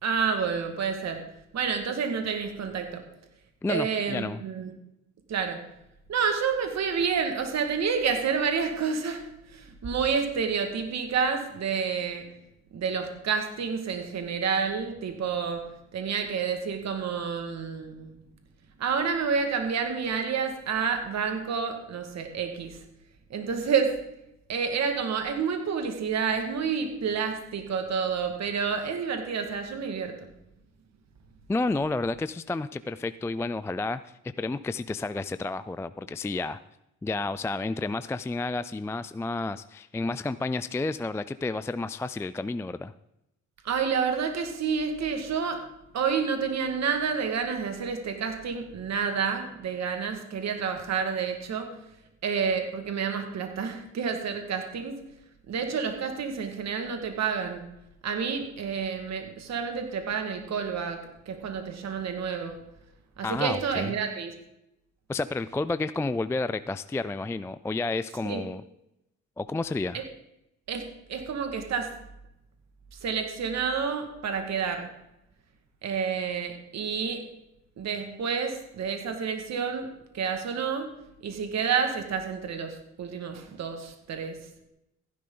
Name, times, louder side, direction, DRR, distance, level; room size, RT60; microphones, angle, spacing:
voice 1, 0.0-1.2 1.5-3.0 3.7-4.7 5.3-5.6 6.1-12.3 12.7-18.2 18.8-22.8 23.3-24.0 24.5-30.3 43.6-45.7 45.9-51.7 52.2-55.0 55.5-57.6 58.0-62.6 63.2-64.3 68.2-68.4 69.9-70.0 70.7-71.9 72.9-74.9 75.8-77.3 77.8-80.9 81.2-84.4, right 6 dB, 60° right, 5 dB, 1.9 m, -29 dB
voice 2, 3.6-4.4 31.5-36.6 37.0-42.9 63.2-63.9 65.1-68.6 69.4-70.0, left 3 dB, 10° left, 13 dB, 0.3 m, -31 dB
15.5 x 11.0 x 3.9 m, 0.86 s
cardioid pair, 90°, 30 cm